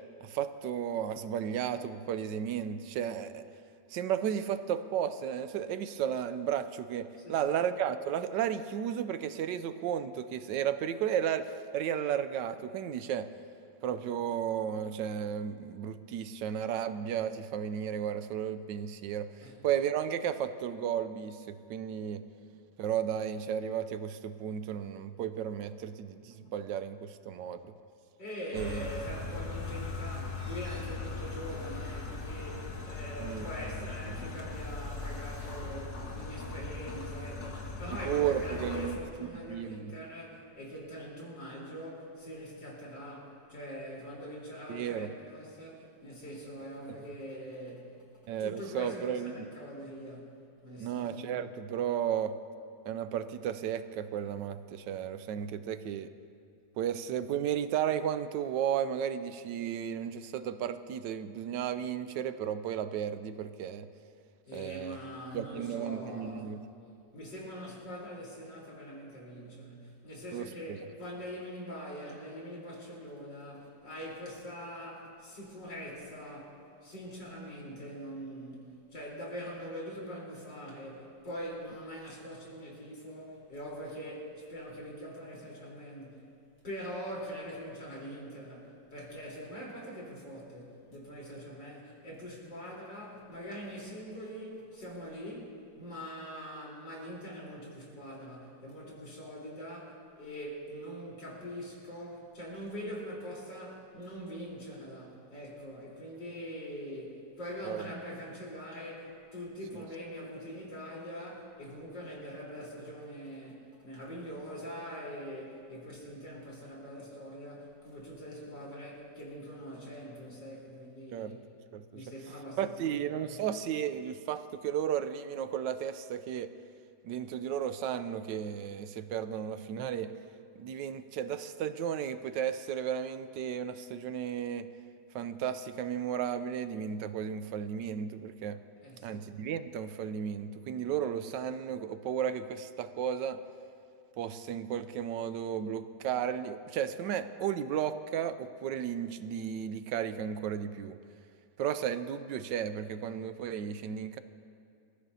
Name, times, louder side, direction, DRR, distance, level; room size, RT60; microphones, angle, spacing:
voice 1, 0.2-3.5 3.9-13.3 13.8-22.2 22.8-27.7 28.5-28.9 33.2-33.5 38.0-39.0 39.3-39.9 44.7-45.1 48.3-49.5 50.8-52.3 52.9-56.1 56.8-63.9 64.5-65.0 65.3-66.6 70.3-70.8 107.7-107.8 109.7-109.8 121.1-121.3 121.7-122.0 122.6-126.5 127.0-130.1 130.6-134.7 135.1-138.6 139.0-143.4 144.2-151.0 151.6-154.2, right 9 dB, 85° right, 11 dB, 1.3 m, -34 dB
voice 2, 7.2-7.6 19.4-19.6 28.2-48.0 48.4-51.4 64.5-66.5 67.1-86.2 86.6-121.4 121.9-123.3 138.8-139.2, equal, 85° left, -5 dB, 4.6 m, -43 dB
sound 1, 28.5-39.0, left 3 dB, 60° left, 2.0 m, -39 dB
26.0 x 15.0 x 2.8 m, 2.4 s
omnidirectional pair, 1.9 m